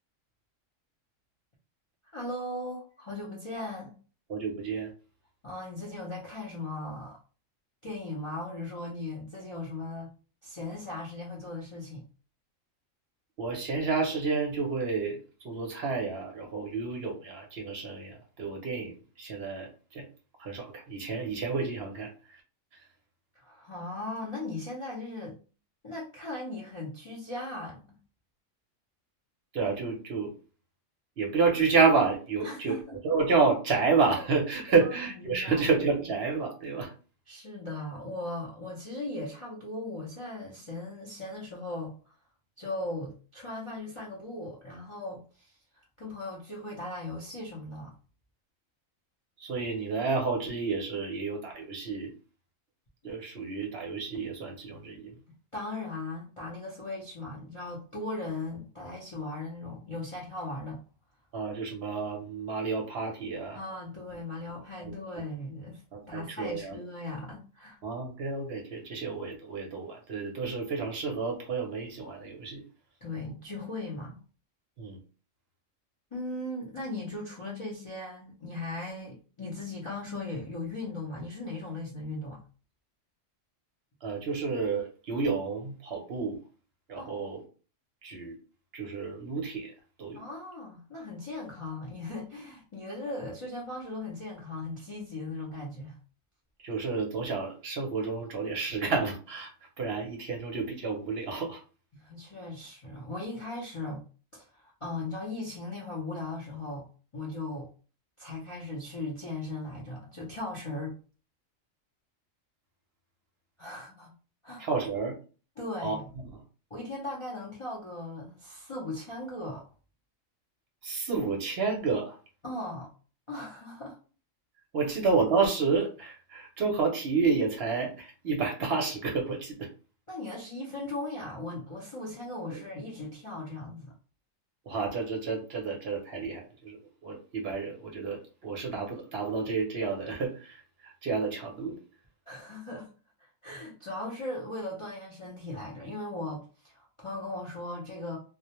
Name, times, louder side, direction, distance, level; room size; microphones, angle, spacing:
voice 1, 2.1-3.9 5.4-7.2 7.8-10.1 10.4-12.0 23.4-25.4 25.8-28.0 32.4-33.0 34.8-34.9 35.2-35.7 37.3-42.1 42.6-47.9 55.5-60.8 63.5-65.8 66.1-67.8 73.0-74.2 76.1-82.4 87.0-87.1 90.1-96.0 101.9-104.0 104.3-106.9 107.1-107.7 108.2-111.0 113.6-114.1 114.4-114.7 115.6-116.1 116.7-119.7 122.4-122.9 123.3-124.0 124.8-124.9 130.1-133.9 142.3-142.9 143.2-148.2, left 2 dB, 50° left, 0.4 m, -38 dB
voice 2, 4.3-4.9 13.4-15.2 15.4-20.1 20.4-22.1 29.5-30.3 31.2-32.7 33.0-36.9 49.4-52.1 53.0-55.1 61.3-63.6 64.9-65.0 65.9-66.7 67.8-72.6 74.8-75.0 84.0-86.4 86.9-87.4 88.0-88.4 88.7-89.7 90.0-90.2 96.6-99.5 99.8-101.6 114.6-115.1 115.8-116.0 120.8-122.2 124.7-129.7 134.7-140.6 140.8-141.8, right 4 dB, 60° right, 0.7 m, -30 dB
2.3 x 2.1 x 2.8 m
omnidirectional pair, 1.4 m